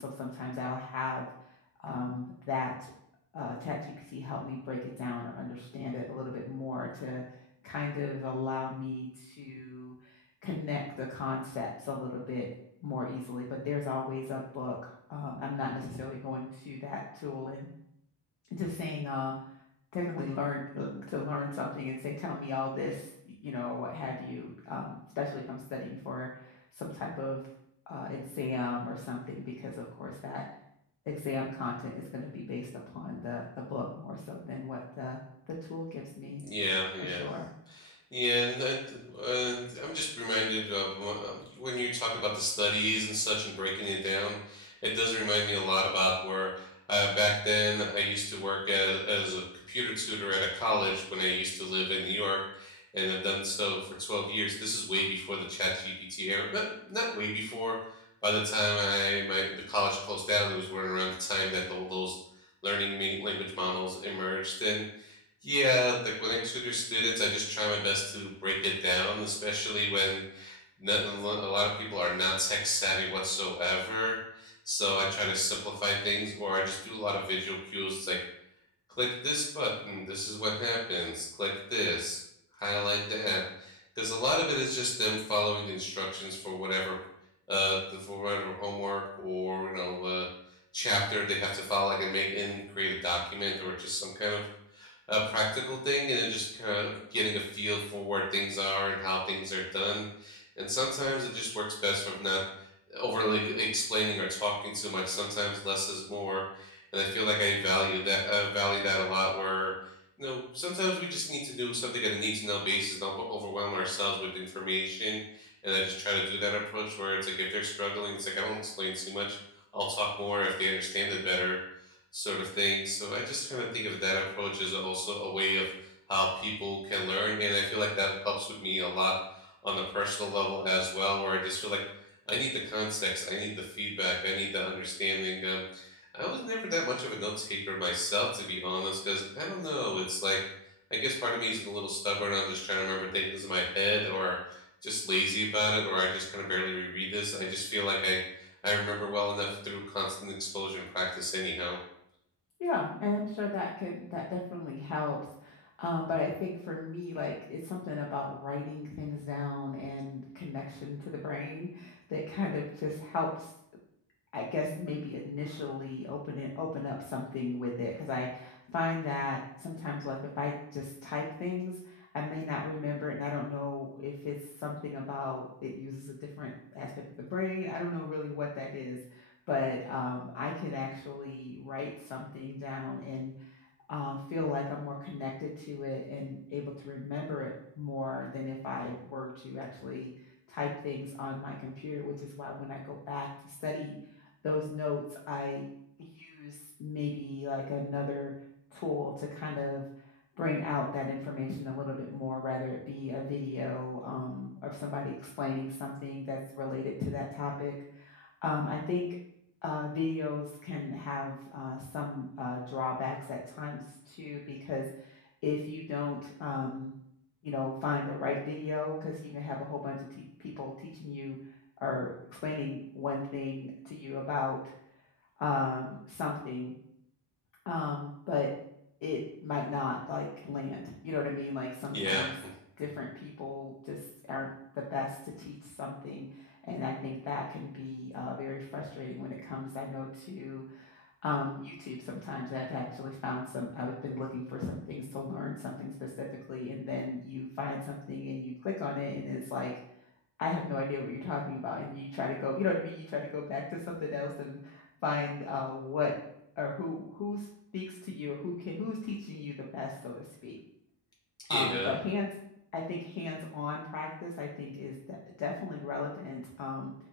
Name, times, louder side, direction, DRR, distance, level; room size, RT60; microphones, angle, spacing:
voice 1, 0.0-2.9 3.3-12.5 12.8-17.7 18.5-19.6 19.9-27.4 27.9-30.4 31.1-35.2 35.6-36.4 37.0-37.5 152.6-163.5 164.3-176.9 177.2-190.1 190.5-195.6 196.1-198.3 198.7-209.1 209.6-216.9 217.4-221.5 221.8-224.7 225.4-226.7 227.7-228.5 229.0-232.3 232.8-249.7 250.4-256.1 256.6-257.5 257.7-260.6 261.5-262.3 262.7-266.9, left 4 dB, 90° left, -2 dB, 0.6 m, -36 dB
voice 2, 36.5-37.2 37.7-62.2 62.6-78.2 79.0-82.2 82.6-86.9 87.5-90.2 90.7-94.4 94.7-109.9 110.2-119.4 119.7-121.6 122.1-131.8 132.3-140.4 140.9-151.8 231.9-232.2 261.5-261.9, left 1 dB, 10° left, -4 dB, 0.5 m, -31 dB
2.4 x 2.3 x 2.7 m, 0.72 s
wide cardioid pair, 170°, 45 cm